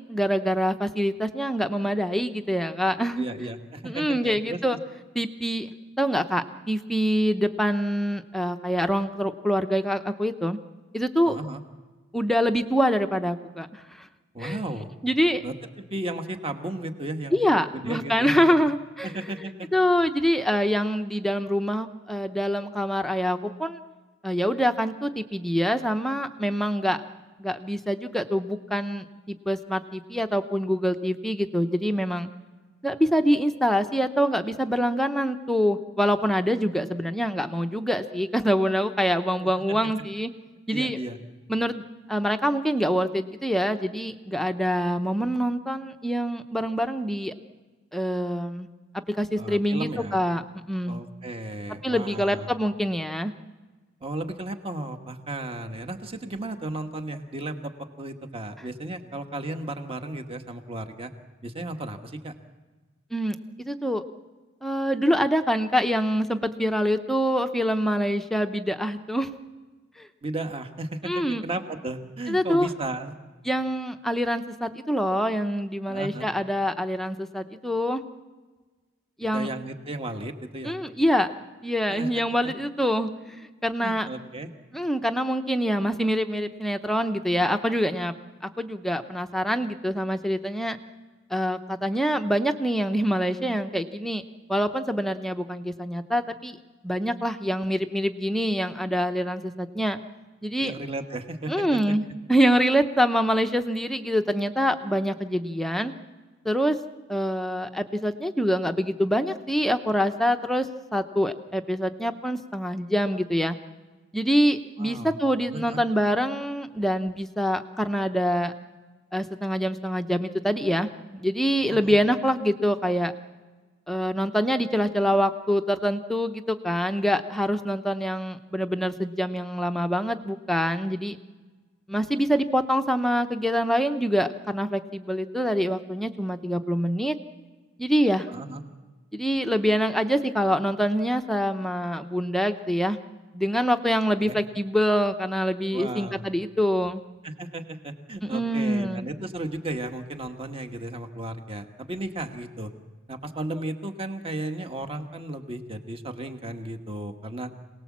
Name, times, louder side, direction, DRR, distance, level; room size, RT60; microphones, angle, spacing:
voice 1, 0.1-3.3 3.8-4.8 5.2-10.6 10.9-11.4 12.1-13.7 13.9-14.1 14.4-14.6 15.0-15.4 17.3-19.1 19.7-23.8 24.2-27.0 27.4-32.3 32.8-40.3 40.7-41.0 41.5-41.8 42.1-47.3 47.9-48.7 48.9-50.4 50.7-51.0 51.8-53.3 63.1-64.0 64.6-69.3 70.0-70.1 71.1-71.4 72.3-72.7 73.4-78.0 79.2-79.5 80.6-81.3 81.6-83.1 83.6-84.1 84.7-88.1 88.6-90.8 91.3-94.2 94.5-96.6 96.8-100.0 100.4-100.7 101.5-105.9 106.4-106.8 107.1-113.6 114.1-118.5 119.1-123.1 123.9-131.2 131.9-137.2 137.8-138.3 139.1-143.0 143.3-147.0 148.2-149.0, equal, ahead, 7 dB, 0.7 m, -25 dB
voice 2, 3.2-4.6 11.2-11.6 14.3-14.9 15.4-15.5 15.9-17.4 17.7-18.4 19.0-19.7 40.7-41.2 49.4-50.2 50.9-52.5 54.0-57.7 58.0-61.1 61.4-62.3 70.2-73.1 75.9-76.3 79.3-80.8 81.9-82.1 82.4-82.5 83.8-84.5 100.6-101.9 114.8-115.2 115.5-115.8 121.6-121.9 138.3-138.6 144.2-144.4 145.7-146.2 147.2-152.7 153.1-157.5, right 2 dB, 30° right, 6 dB, 1.4 m, -34 dB
26.5 x 18.5 x 7.3 m, 1.3 s
head